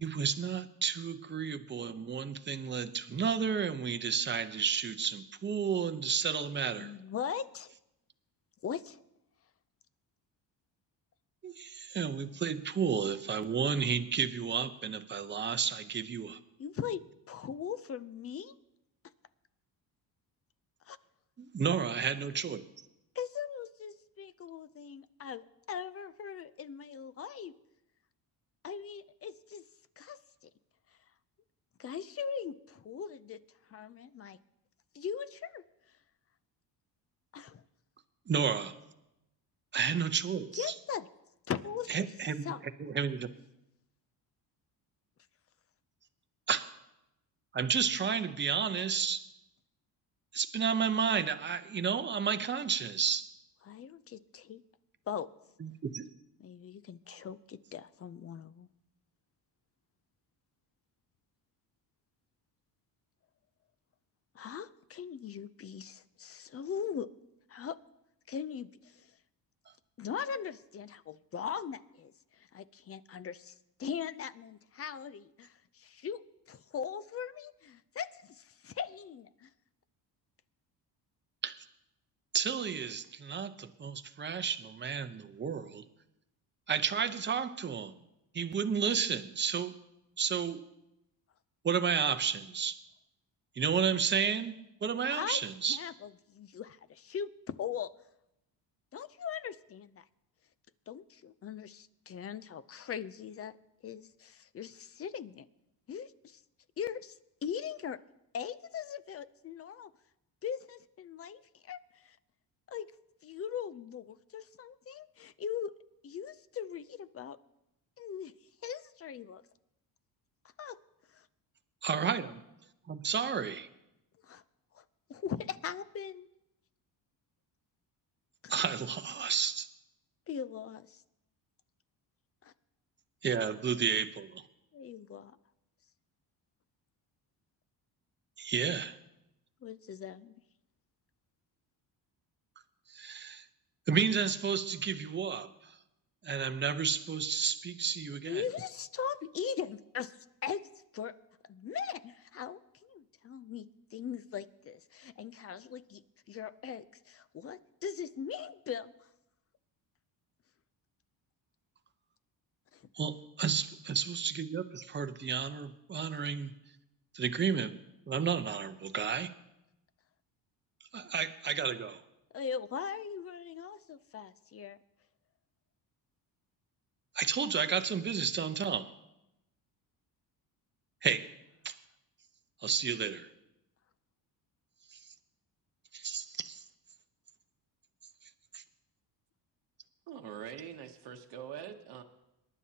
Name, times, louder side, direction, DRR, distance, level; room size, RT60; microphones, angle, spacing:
voice 1, 0.0-6.9 11.4-16.4 21.4-22.6 38.3-38.8 39.7-40.7 41.9-42.4 42.8-43.3 46.5-46.7 47.5-49.2 50.3-53.3 55.6-56.1 81.4-81.6 82.3-85.8 86.7-87.9 88.3-89.7 90.2-90.7 91.6-92.8 93.6-95.8 121.8-122.4 122.9-123.7 128.5-129.7 133.2-134.4 138.4-139.0 142.9-143.5 143.9-145.8 146.2-148.4 162.9-166.5 167.1-167.8 168.1-169.3 170.9-172.0 177.1-178.9 181.0-181.3 181.6-181.7 182.6-183.3 184.9-185.0 185.9-186.6 188.5-188.6, right 7 dB, 25° right, 10 dB, 0.8 m, -32 dB
voice 2, 6.8-7.7 8.6-9.0 16.6-17.0 17.3-18.5 20.9-21.0 23.1-27.5 28.6-29.6 30.0-30.5 31.8-33.4 33.7-34.4 34.9-35.6 37.3-37.6 40.5-41.1 41.5-42.1 42.4-42.6 53.6-54.6 55.1-55.3 56.4-58.7 64.3-67.1 67.5-67.8 68.3-69.1 70.0-76.2 76.5-79.5 95.1-95.4 95.7-97.9 98.9-100.0 100.9-103.6 103.8-105.5 105.9-106.4 106.8-108.0 108.3-109.9 110.4-112.2 112.7-112.9 113.2-115.7 116.0-117.4 118.0-118.3 118.6-119.4 120.6-120.8 121.1-121.3 124.2-124.4 124.7-124.8 125.1-126.3 128.4-128.6 130.3-131.0 132.4-132.5 134.7-135.4 139.6-140.4 148.3-150.6 150.9-151.2 151.4-156.0 156.3-158.9 162.7-162.9 172.3-174.8, left 8 dB, 35° left, 17 dB, 0.5 m, -40 dB
voice 3, 190.1-192.0, right 9 dB, 65° right, 3 dB, 1.0 m, -44 dB
22.5 x 11.0 x 2.8 m, 0.88 s
cardioid pair, 100°, 43 cm